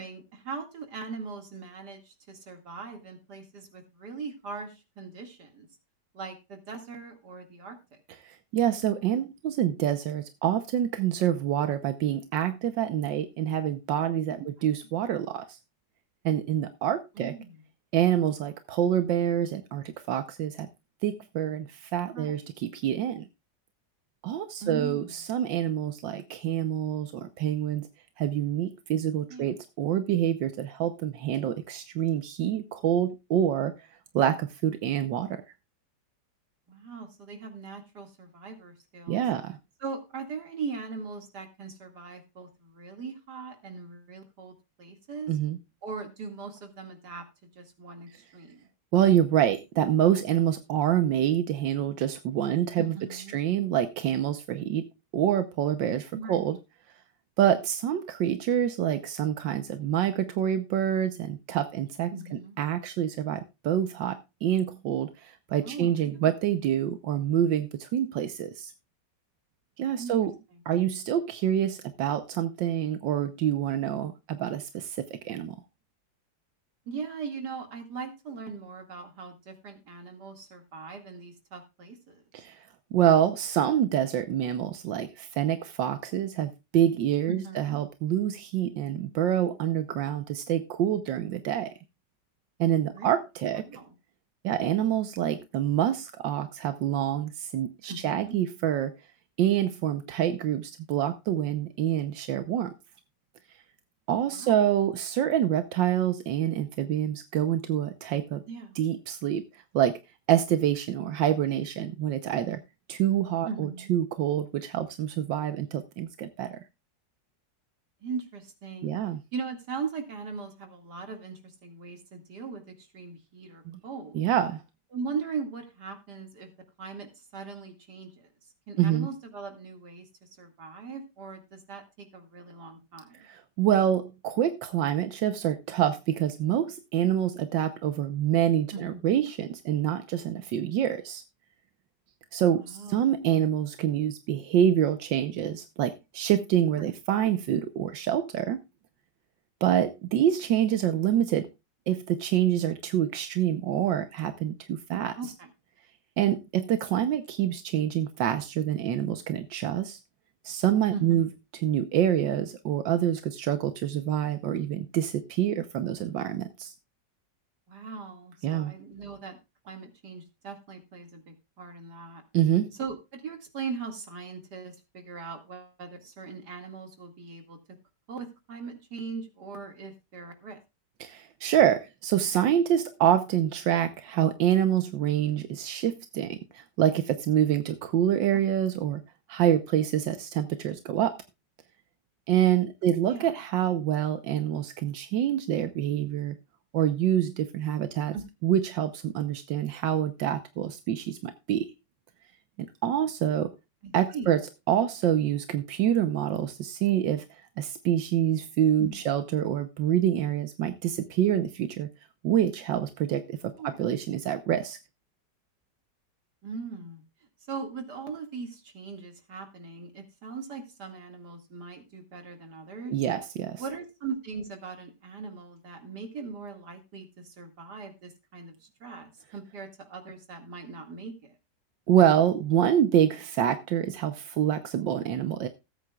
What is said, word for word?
How do animals manage to survive in places with really harsh conditions, like the desert or the Arctic? Yeah, so animals in deserts often conserve water by being active at night and having bodies that reduce water loss. And in the Arctic, Mm, animals like polar bears and Arctic foxes have thick fur and fat layers to right. keep heat in. Also, Mm, some animals like camels or penguins have unique physical mm. traits or behaviors that help them handle extreme heat, cold, or lack of food and water. Wow, so they have natural survivor skills. Yeah. So, are there any animals that can survive both really hot and really cold places, Mhm. or do most of them adapt to just one extreme? Well, you're right that most animals are made to handle just one type of Hmm. extreme, like camels for heat or polar bears for Right. cold. But some creatures, like some kinds of migratory birds and tough insects, can Hmm. actually survive both hot and cold by Oh, changing what really? they do or moving between places. Yeah, so Interesting. are you still curious about something or do you want to know about a specific animal? Yeah, you know, I'd like to learn more about how different animals survive in these tough places. Well, some desert mammals, like fennec foxes, have big ears that Hmm. help lose heat and burrow underground to stay cool during the day. And in the Really? Arctic, Wow. yeah, animals like the musk ox have long, sin- Hmm. shaggy fur and form tight groups to block the wind and share warmth. Wow. Also, certain reptiles and amphibians go into a type of Yeah. deep sleep, like estivation or hibernation, when it's either too hot or Hmm. too cold, which helps them survive until things get better. Interesting. Yeah. You know, it sounds like animals have a lot of interesting ways to deal with extreme heat or cold. Yeah. I'm wondering what happens if the climate suddenly changes. Can Mhm. animals develop new ways to survive, or does that take a really long time? Well, quick climate shifts are tough because most animals adapt over many Mhm. generations and not just in a few years. So, some Oh, animals can use behavioral changes like shifting where they right. find food or shelter, but these changes are limited if the changes are too extreme or happen too fast. Okay. And if the climate keeps changing faster than animals can adjust, some might move Mhm. to new areas, or others could struggle to survive or even disappear from those environments. Wow. So Yeah. I know that climate change definitely plays a big part in that. Hmm. So, could you explain how scientists figure out whether certain animals will be able to cope with climate change or if they're at risk? Sure. So scientists often track how animals' range is shifting, like if it's moving to cooler areas or higher places as temperatures go up. And they look Yeah. at how well animals can change their behavior or use different habitats, Mhm. which helps them understand how adaptable a species might be. And also, I see. experts also use computer models to see if a species, food, Mhm. shelter, or breeding areas might disappear in the future, which helps predict if a Oh. population is at risk. Mm. So, with all of these changes happening, it sounds like some animals might do better than others. Yes, What yes. are some things about an animal that make it more likely to survive this kind of stress compared to others that might not make it? Well, one big factor is how flexible an animal is.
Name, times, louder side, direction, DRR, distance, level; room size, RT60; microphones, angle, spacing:
voice 1, 0.0-5.7 6.1-7.8 17.2-17.6 22.1-22.5 24.6-25.1 29.3-29.5 36.7-39.2 39.8-45.4 45.8-47.2 47.6-48.6 52.8-53.4 56.1-56.4 62.1-62.6 65.6-66.3 70.0-70.2 70.5-70.6 76.9-82.2 87.3-87.8 92.9-93.1 93.6-93.9 97.9-98.4 104.3-104.6 108.5-108.8 113.4-113.9 118.0-119.0 119.3-124.2 124.9-126.5 126.8-128.3 128.7-133.3 138.7-139.2 142.6-143.0 143.3-143.4 155.2-155.5 160.9-161.2 167.7-169.4 169.7-172.2 172.8-177.6 178.1-180.6 193.1-193.3 198.1-198.2 203.8-204.3 208.8-208.9 213.6-213.7 216.4-217.0 217.5-223.1 223.6-228.5 228.8-231.3, right 5 dB, 65° right, 5 dB, 2.7 m, -39 dB
voice 2, 8.2-15.6 16.2-17.3 17.9-20.7 21.0-23.3 24.2-27.9 28.2-33.7 34.1-35.4 39.1-39.6 45.3-45.6 48.9-56.6 57.4-62.1 62.6-68.7 69.8-70.3 70.6-75.5 82.3-82.7 82.9-91.7 92.6-93.6 94.4-98.9 99.4-102.7 104.1-108.4 108.7-110.0 110.3-112.6 112.9-116.6 118.8-119.2 123.7-123.8 124.1-124.6 128.8-129.1 133.2-141.2 142.3-148.6 149.6-151.5 151.9-155.1 156.2-160.0 160.4-161.3 161.6-166.7 168.4-168.7 172.3-172.7 181.0-189.0 189.3-191.1 192.3-196.3 196.7-198.2 198.4-201.7 202.8-203.5 203.9-204.4 204.7-211.9 212.2-213.5 213.8-214.8 222.9-223.6 231.9-235.5, right 10 dB, 90° right, 9 dB, 1.6 m, -26 dB
19.5 x 8.9 x 2.3 m, 0.26 s
omnidirectional pair, 1.9 m